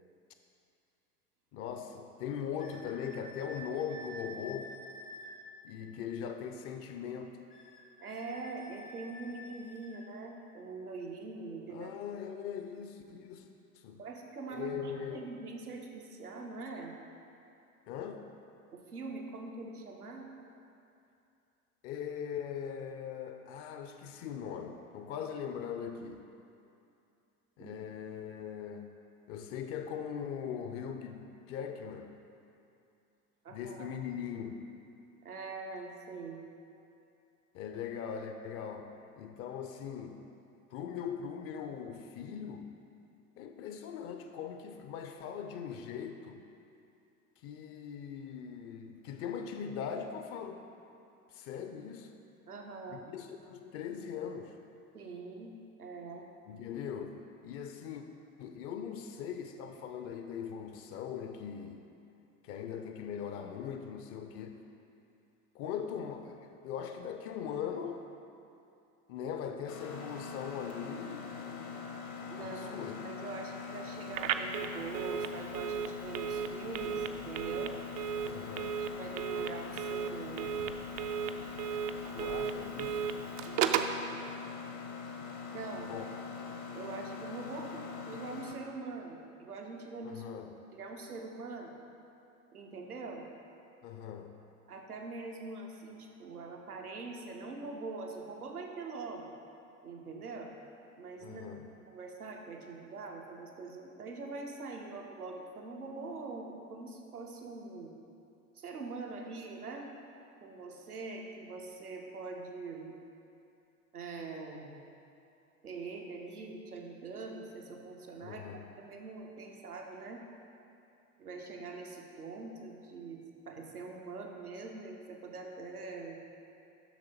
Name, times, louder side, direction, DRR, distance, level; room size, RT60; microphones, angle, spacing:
voice 1, 1.5-4.7 5.6-7.4 11.7-13.5 13.8-14.0 14.5-15.3 17.9-18.2 21.8-26.2 27.6-28.9 29.3-32.1 33.5-34.6 37.5-40.2 40.7-42.7 43.4-46.4 47.4-50.6 51.3-52.1 52.9-54.6 56.5-58.0 58.4-61.8 62.4-64.6 65.5-68.0 69.1-71.8 72.4-73.0 78.3-78.8 82.1-83.2 85.9-86.1 90.0-90.5 93.8-94.4 101.2-101.7 118.2-118.6, left 7 dB, 35° left, 6 dB, 0.5 m, -40 dB
Sifflet train, 2.6-5.4 7.5-10.1, equal, 85° left, 1.6 m, -49 dB
voice 2, 8.0-11.9 14.0-16.9 18.7-20.3 27.6-27.8 33.4-33.9 35.2-36.4 52.5-53.0 54.9-55.5 55.8-56.3 72.3-72.8 73.0-77.8 78.8-80.5 83.4-83.9 85.5-85.9 86.7-90.2 90.7-91.7 92.5-93.3 94.7-99.3 99.8-100.5 101.0-101.4 101.9-107.9 108.6-109.9 110.4-112.9 113.9-114.7 115.6-118.5 118.8-120.2 121.2-126.3, right 3 dB, 85° right, 2 dB, 0.8 m, -43 dB
Mechanisms, 69.7-88.5, left 5 dB, 70° left, 1.0 m, -43 dB
Telephone, 74.1-84.0, right 9 dB, 60° right, 0.5 m, -35 dB
7.2 x 6.3 x 4.2 m, 2.7 s
figure-of-eight pair, 75°, 44 cm